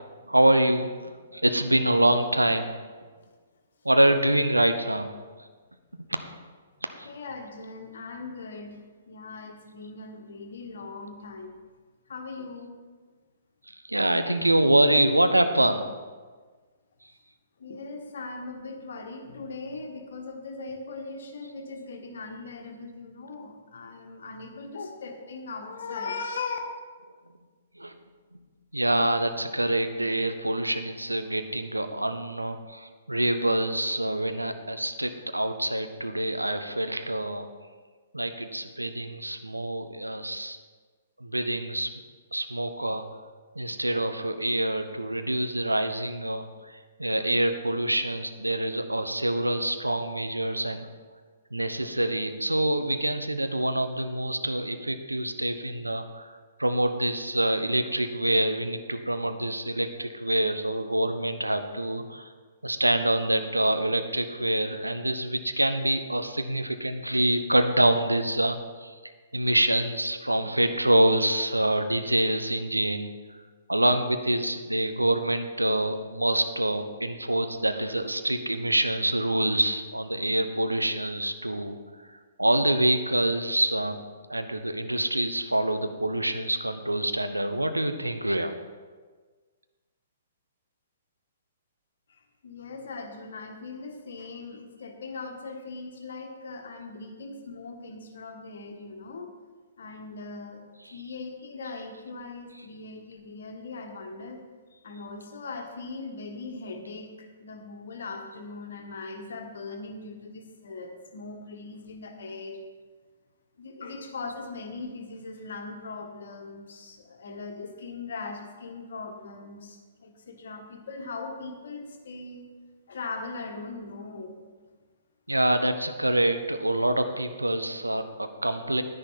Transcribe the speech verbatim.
How are you? It's been a long time. What are you doing right now? Hey Arjun, I'm good. Yeah, it's been a really long time. How are you? Yeah, I think you're worried. What happened? Yes, I'm a bit worried today because of this air pollution which is getting unbearable, you know. I'm unable to stepping outside. Yeah, that's correct. The air pollution is uh, getting uh, unreadable. So when I, I stepped outside today, I felt uh, like it's breathing smoke, uh, s- breathing s- smoke uh, instead of uh, air. To reduce the rising uh, uh, air pollutions, there is uh, several strong measures and necessary. So we can say that one of the most uh, effective step in uh, promote this uh, electric way. We need to promote this electric way. So government have to stand on that uh, electric ware, and this which can be uh, significantly cut down this uh, emissions from petrols, uh, diesels engine. Along with this, the government uh, must uh, enforce that is a strict emissions rules on the air pollutions to all the vehicles um, and to the industries follow the pollutions control standard. What do you think, Ria? Yes, Arjun, I feel the same. Stepping outside feels like uh, I'm breathing smoke instead of the air, you know. And uh, three eighty, the A Q I is three eighty, really, I wonder. And also, I feel very headache the whole afternoon, and my eyes are burning due to this uh, smoke released in the air, th- which causes many diseases, lung problems, allergy, skin rash, skin problems, etc. People, how people stay, travel, I don't know. Yeah, that's correct. A lot of people are uh, complaining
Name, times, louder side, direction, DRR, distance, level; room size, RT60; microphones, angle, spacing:
voice 1, 0.3-2.7 3.8-5.1 6.1-6.2 7.0-7.1 13.9-15.8 27.8-27.9 28.7-37.5 38.1-40.6 41.2-41.9 42.3-43.0 43.6-50.9 51.5-56.3 56.6-62.3 62.6-68.9 69.3-73.1 73.7-81.7 82.4-84.0 84.3-88.5 100.9-101.0 125.3-128.8, right 1 dB, 85° right, 8 dB, 0.8 m, -26 dB
voice 2, 7.0-8.8 9.1-11.6 12.1-12.7 17.6-26.6 92.1-99.3 99.8-100.6 100.9-104.4 104.7-112.6 113.6-122.4 122.9-124.3, left 3 dB, 55° left, 4 dB, 1.5 m, -39 dB
10.0 x 10.0 x 4.4 m, 1.5 s
figure-of-eight pair, 120°, 0 cm